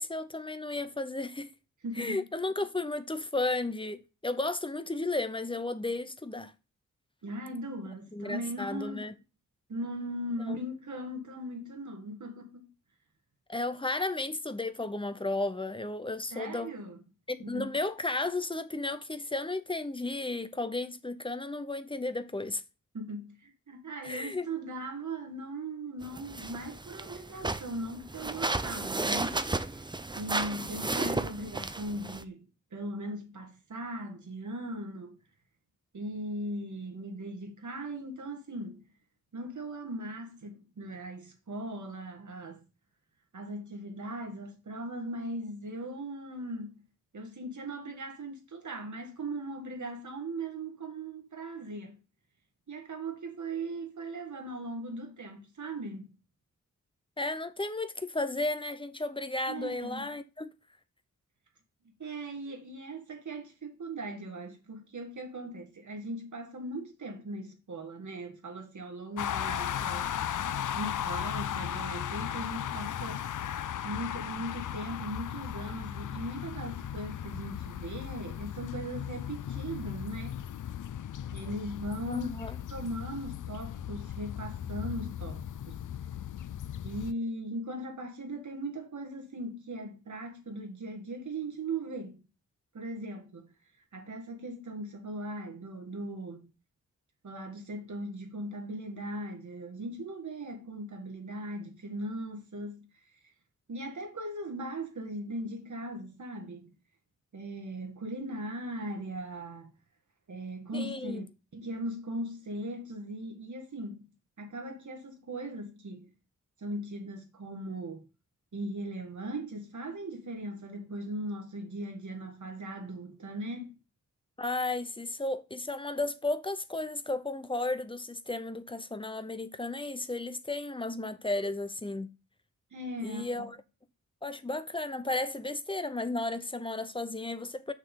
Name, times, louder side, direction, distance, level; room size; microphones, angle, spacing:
voice 1, 0.0-1.5 2.0-6.5 8.1-9.1 10.5-10.6 13.5-16.7 17.3-22.6 24.0-24.5 57.2-60.5 82.1-82.5 110.7-111.2 124.4-132.1 133.0-133.6 134.2-137.7, left 2 dB, 15° left, 0.8 m, -34 dB
voice 2, 1.8-2.3 7.2-9.1 9.7-12.7 16.3-17.0 17.4-17.8 22.9-29.4 29.7-29.9 30.2-35.2 35.9-38.8 39.3-42.7 43.3-46.8 47.1-52.0 52.7-56.1 59.5-60.1 62.0-70.1 70.8-73.3 73.8-80.5 81.3-82.5 82.7-85.8 86.8-92.2 92.7-93.5 93.9-96.5 97.2-102.9 103.7-106.7 107.3-109.7 110.3-114.1 114.4-116.1 116.6-118.0 118.5-123.8 132.7-133.5, right 1 dB, 65° right, 2.0 m, -39 dB
sound 1, 26.0-32.2, right 2 dB, 15° right, 0.5 m, -33 dB
sound 2, 69.2-87.1, left 10 dB, 75° left, 0.5 m, -36 dB
6.7 x 6.4 x 3.8 m
wide cardioid pair, 130°, 32 cm